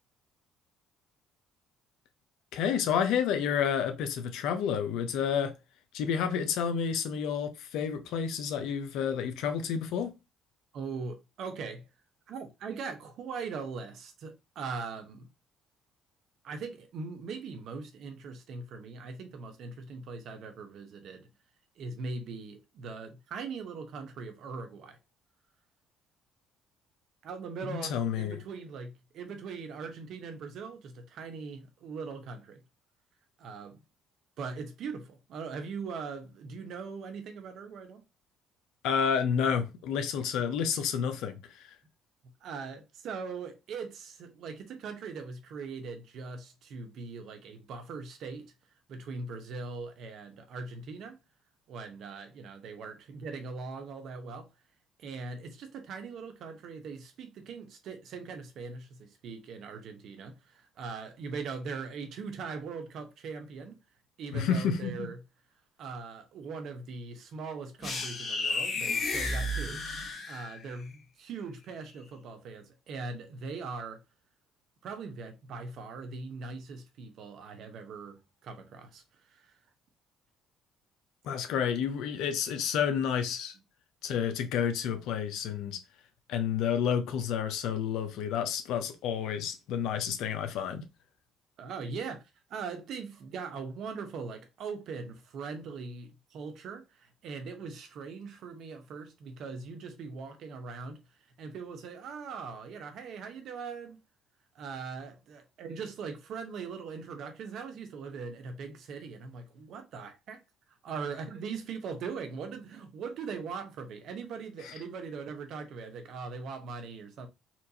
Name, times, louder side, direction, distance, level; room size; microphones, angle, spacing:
voice 1, 2.5-5.5 5.9-10.1 27.6-28.4 38.8-41.8 64.3-65.1 81.2-83.5 84.0-85.8 86.3-90.8 114.6-114.7, left 7 dB, 75° left, 0.7 m, -30 dB
voice 2, 10.7-11.8 12.3-15.3 16.4-21.3 21.8-25.0 27.2-32.6 33.4-33.8 34.4-38.0 42.4-48.5 48.9-51.2 51.7-54.5 55.0-63.8 64.2-65.2 65.8-74.0 74.8-79.0 79.3-79.5 91.6-92.2 92.5-101.0 101.4-104.0 104.5-110.4 110.8-117.3, right 4 dB, 65° right, 0.9 m, -41 dB
sound 1, 67.8-70.7, left 2 dB, 35° left, 1.3 m, -32 dB
4.3 x 2.6 x 2.8 m
supercardioid pair, 80°, 0 cm